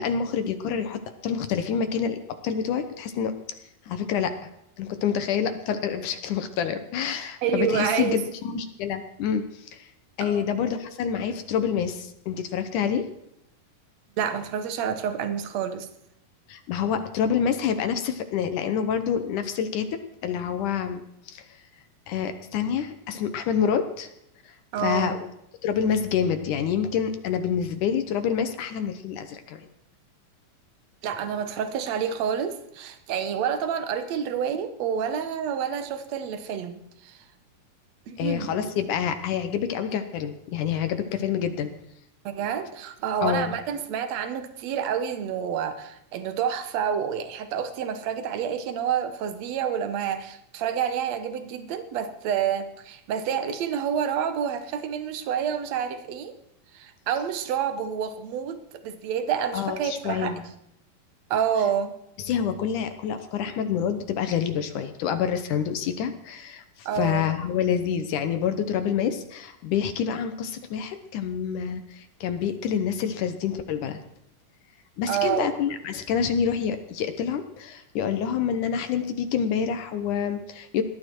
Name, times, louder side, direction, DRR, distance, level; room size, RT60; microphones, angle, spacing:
voice 1, 0.0-3.3 3.9-4.3 4.8-9.9 10.2-13.1 16.5-19.9 20.2-21.4 22.1-24.1 24.8-25.3 25.6-29.7 38.2-41.7 43.2-43.5 59.5-60.4 62.3-74.0 75.0-80.8, left 7 dB, 70° left, 8 dB, 2.3 m, -27 dB
voice 2, 7.4-8.2 10.2-10.4 14.2-15.9 24.7-25.2 31.0-37.2 38.1-38.6 42.2-56.4 56.7-60.4 61.3-62.0 66.9-67.3 75.1-75.5, right 8 dB, 60° right, 9 dB, 2.2 m, -28 dB
18.5 x 12.0 x 4.5 m, 0.79 s
omnidirectional pair, 4.0 m